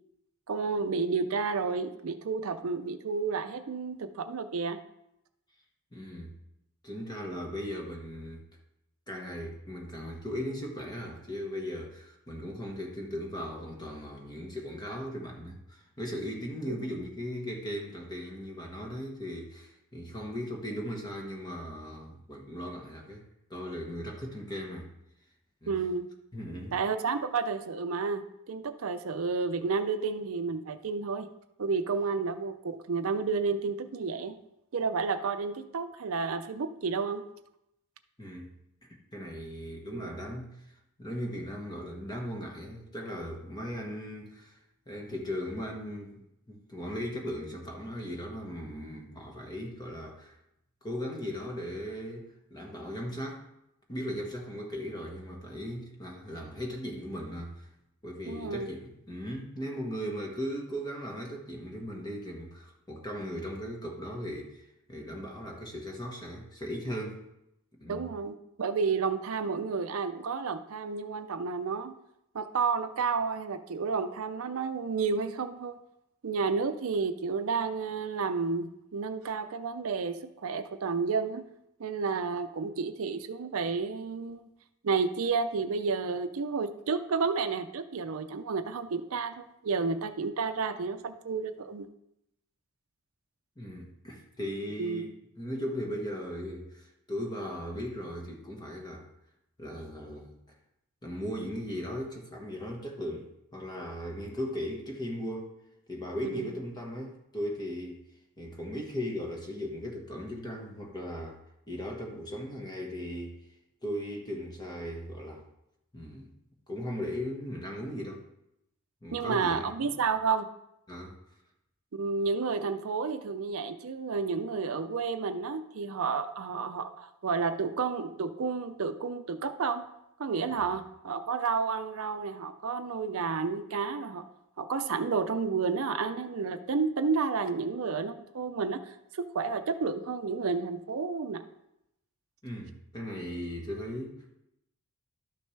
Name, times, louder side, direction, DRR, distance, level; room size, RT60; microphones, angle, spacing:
voice 1, 0.5-4.8 16.6-16.9 25.7-26.1 26.7-31.3 31.6-34.4 34.7-37.2 39.9-40.1 58.3-58.7 67.9-71.9 72.3-75.7 76.2-81.4 81.8-84.4 84.8-91.9 94.8-95.1 106.4-106.5 119.1-120.5 122.0-129.8 130.2-134.2 134.6-141.4, right 5 dB, 65° right, 10 dB, 0.5 m, -31 dB
voice 2, 5.9-6.3 6.8-8.4 9.1-24.9 25.6-25.7 26.3-26.8 38.2-38.5 39.1-40.6 41.0-44.6 44.9-46.2 46.5-50.4 50.8-53.4 53.9-57.7 58.0-67.2 67.8-68.1 93.6-99.1 99.6-100.3 101.0-105.5 105.9-108.0 108.4-111.4 111.7-113.4 113.8-115.4 115.9-116.3 116.7-118.2 119.0-119.9 120.9-121.2 130.6-130.7 142.4-144.3, equal, 20° left, 1 dB, 1.4 m, -38 dB
12.0 x 6.3 x 3.3 m, 0.82 s
head